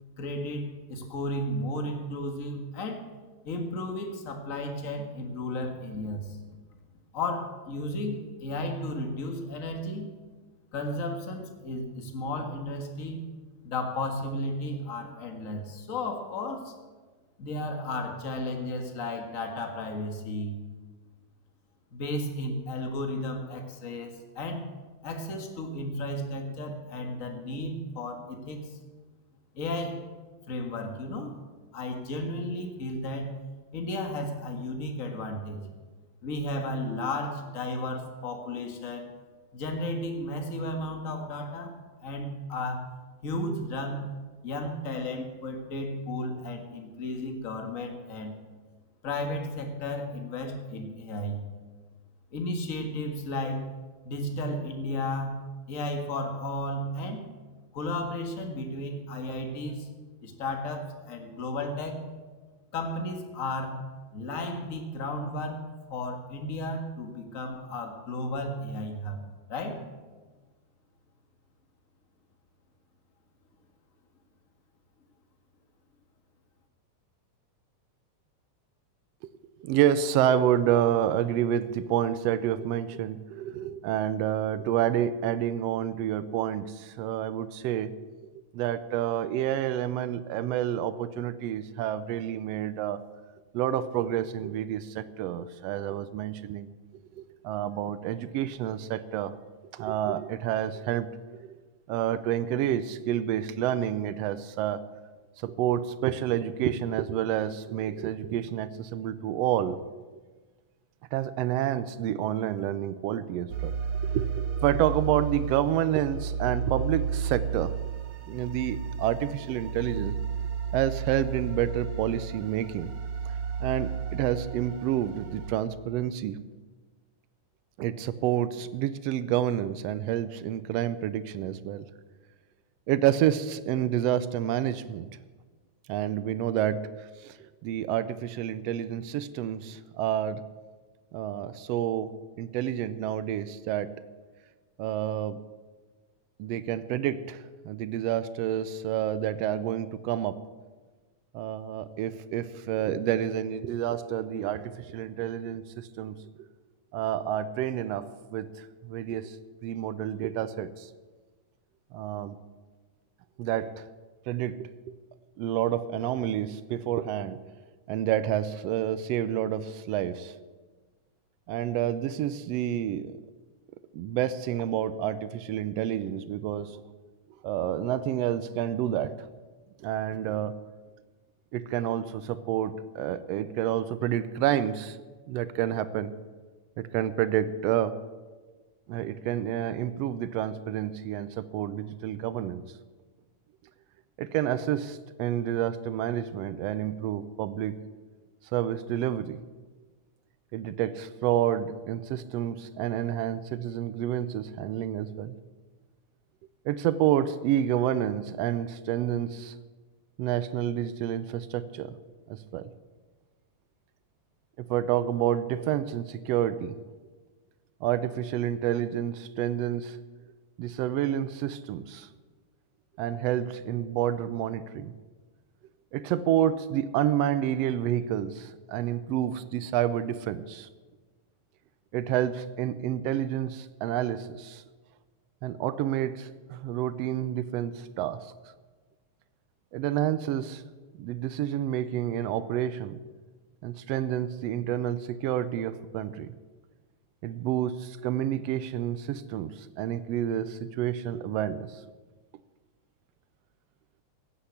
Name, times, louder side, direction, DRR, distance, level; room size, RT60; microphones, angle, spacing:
voice 1, 0.2-3.0 3.4-6.4 7.1-10.0 10.7-13.2 13.6-16.7 17.4-20.6 21.9-24.7 25.0-28.8 29.5-30.0 30.5-31.4 31.7-33.4 33.7-35.6 36.2-39.1 39.5-41.7 42.0-42.9 43.2-44.1 44.4-48.3 49.0-51.4 52.3-53.7 54.0-57.2 57.7-59.9 60.2-62.0 62.7-63.8 64.1-69.2 69.5-69.8, left 1 dB, 35° left, 4 dB, 1.4 m, -33 dB
voice 2, 79.6-87.9 88.5-93.0 93.5-96.7 97.2-99.4 99.7-101.1 101.4-101.6 101.9-104.8 105.4-109.8 111.1-113.8 114.0-117.7 118.3-120.2 120.7-122.9 123.6-126.4 127.8-131.9 132.9-135.1 135.9-137.4 137.6-140.4 141.1-142.1 142.4-143.9 144.8-145.4 146.4-150.4 151.3-156.2 156.9-159.4 159.6-160.9 161.9-162.3 163.4-163.9 164.3-164.6 165.4-167.4 167.9-170.4 171.5-173.1 173.9-176.8 177.4-179.1 179.8-180.6 181.5-185.0 185.3-186.1 186.8-188.0 188.9-192.6 194.2-197.8 198.5-199.4 200.5-205.3 206.6-209.5 210.2-211.9 212.3-212.7 214.6-216.8 217.8-220.0 220.6-222.1 223.0-224.9 225.9-230.7 231.9-234.6 235.4-238.2 239.7-240.6 241.0-243.0 243.6-246.3 247.2-249.5 249.8-251.7, right 11 dB, 85° right, 14 dB, 1.4 m, -29 dB
sound 1, 113.5-125.6, right 6 dB, 65° right, 2.3 m, -33 dB
16.0 x 8.2 x 8.3 m, 1.3 s
omnidirectional pair, 3.5 m